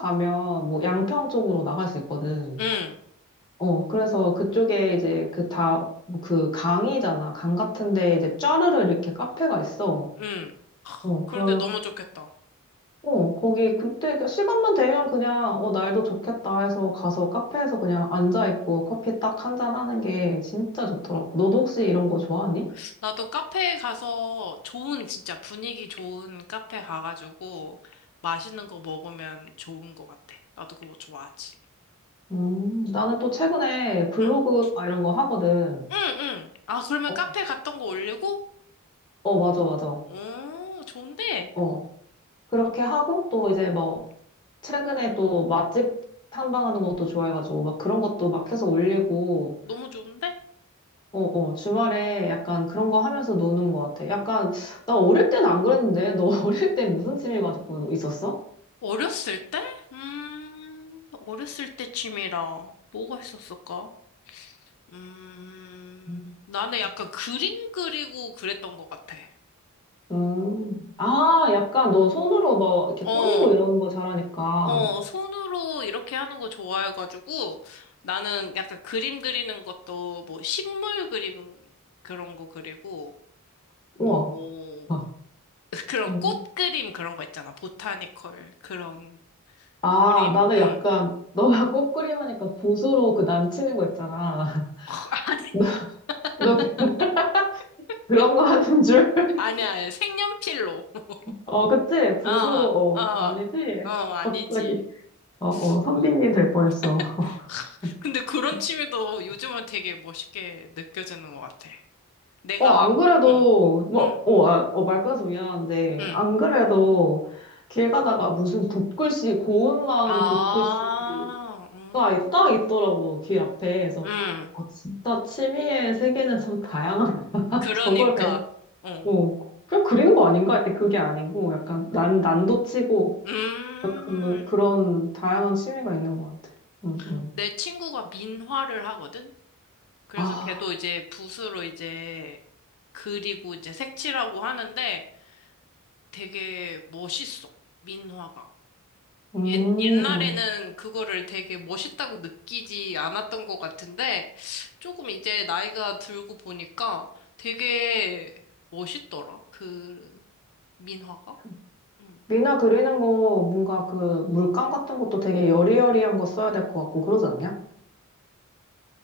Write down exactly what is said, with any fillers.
가면 뭐 양평 쪽으로 나갈 수 있거든. 응. 어, 그래서 그쪽에 이제 그 다, 그 강이잖아. 강 같은데 이제 쫘르르 이렇게 카페가 있어. 응. 어, 그런데 그럼, 너무 좋겠다. 어, 거기 그때 시간만 되면 그냥, 어, 날도 좋겠다 해서 가서 카페에서 그냥 앉아있고 커피 딱 한 잔 하는 게 진짜 좋더라고. 너도 혹시 이런 거 좋아하니? 나도 카페에 가서 좋은, 진짜 분위기 좋은 카페 가가지고 맛있는 거 먹으면 좋은 것 같아. 나도 그거 좋아하지. 음, 나는 또 최근에 응. 블로그 막 이런 거 하거든. 응, 응. 아, 그러면 어, 카페 갔던 거 올리고? 어, 맞아, 맞아. 오, 좋은데? 어, 그렇게 하고 또 이제 뭐, 최근에 또 맛집 탐방하는 것도 좋아해가지고 막 그런 것도 막 해서 올리고, 너무 좋은데? 어, 어, 주말에 약간 그런 거 하면서 노는 것 같아. 약간, 나 어릴 때는 안 그랬는데, 너 어릴 때 무슨 취미 가지고 있었어? 어렸을 때? 음, 어렸을 때 취미라 뭐가 있었을까? 음, 나는 약간 그림 그리고 그랬던 것 같아. 음, 아, 약간 너 손으로 뭐 이렇게 꾸미고 어, 이러는 거 잘하니까. 어, 손으로 이렇게 하는 거 좋아해가지고 나는 약간 그림 그리는 것도 뭐 식물 그림 그런 거 그리고 우와. 뭐 아, 그런 꽃 음. 그림 그런 거 있잖아. 보타니컬 그런 아, 그림. 나는 응. 약간, 너가 꽃 그림하니까 붓으로 그 남치는 거 있잖아. 아니, 너 그런 거 하는 줄? 아니야. 색연필로. 어, 그치? 어, 붓으로, 어, 어, 어, 아니지? 아니지. 갑자기, 어, 어, 선비님 될 뻔했어. 근데 그런 취미도 요즘은 되게 멋있게 느껴지는 것 같아. 어, 안 내가, 응, 그래도, 뭐, 응, 어, 아, 어, 말 끊어서 미안한데, 응. 안 그래도 길 가다가 무슨 붓글씨, 고운 마음 붓글씨가 아, 음, 딱 있더라고, 길 앞에. 그래서, 응. 어, 진짜 취미의 세계는 참 다양하다. 저걸 그냥, 그러니까, 어, 어, 그냥 그리는 거 아닌가 했더니 그게 아니고, 약간 난, 난도 치고, 그, 음, 그런 다양한 취미가 있는 것 같아. 응, 응. 내 친구가 민화를 하거든? 그래서 걔도 아, 이제 붓으로 이제 그리고 이제 색칠하고 하는데 되게 멋있어, 민화가. 옛, 음, 옛날에는 그거를 되게 멋있다고 느끼지 않았던 것 같은데 조금 이제 나이가 들고 보니까 되게 멋있더라, 그 민화가. 음. 미나 그리는 거 뭔가 그 물감 같은 것도 되게 여리여리한 거 써야 될 것 같고 그러지 않냐?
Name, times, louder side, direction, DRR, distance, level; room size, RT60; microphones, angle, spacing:
voice 1, 0.0-2.6 3.6-10.1 11.0-11.6 13.0-22.7 32.3-35.8 39.2-40.0 41.6-41.8 42.5-44.0 44.6-45.9 46.3-49.5 51.1-58.3 66.1-66.3 70.1-74.9 84.0-84.3 84.9-85.0 86.1-86.2 89.8-91.1 91.3-94.9 95.5-95.8 96.4-97.6 98.1-99.3 101.5-103.9 104.2-104.8 105.4-107.3 112.6-120.2 120.5-120.6 121.1-121.3 121.9-124.1 124.8-128.3 129.0-129.3 129.7-133.1 133.8-136.3 136.8-137.3 140.2-140.5 149.3-150.4 161.4-161.5 162.3-167.7, left 2 dB, 20° left, 0 dB, 0.9 m, -23 dB
voice 2, 2.6-3.0 10.2-10.5 10.8-12.3 22.7-31.5 34.2-34.3 35.9-38.4 40.1-41.5 49.7-50.3 58.8-63.9 64.3-64.6 64.9-69.3 73.0-73.6 74.6-81.6 82.0-83.1 84.0-84.9 85.7-87.5 87.8-89.2 90.2-90.8 94.9-95.5 96.8-96.9 98.2-98.3 99.4-100.8 102.2-103.4 103.8-104.8 105.5-105.8 107.2-111.8 112.4-112.9 113.2-113.4 114.0-114.1 116.0-116.2 120.1-122.1 124.0-124.5 127.6-128.4 128.8-129.1 133.3-134.5 137.0-139.3 140.1-142.4 142.9-145.4 146.1-147.5 147.8-148.5 149.4-157.1 157.4-158.4 158.7-160.2 160.8-161.4 162.0-162.2, left 6 dB, 75° left, 7 dB, 0.4 m, -31 dB
6.2 x 2.4 x 2.4 m, 0.63 s
head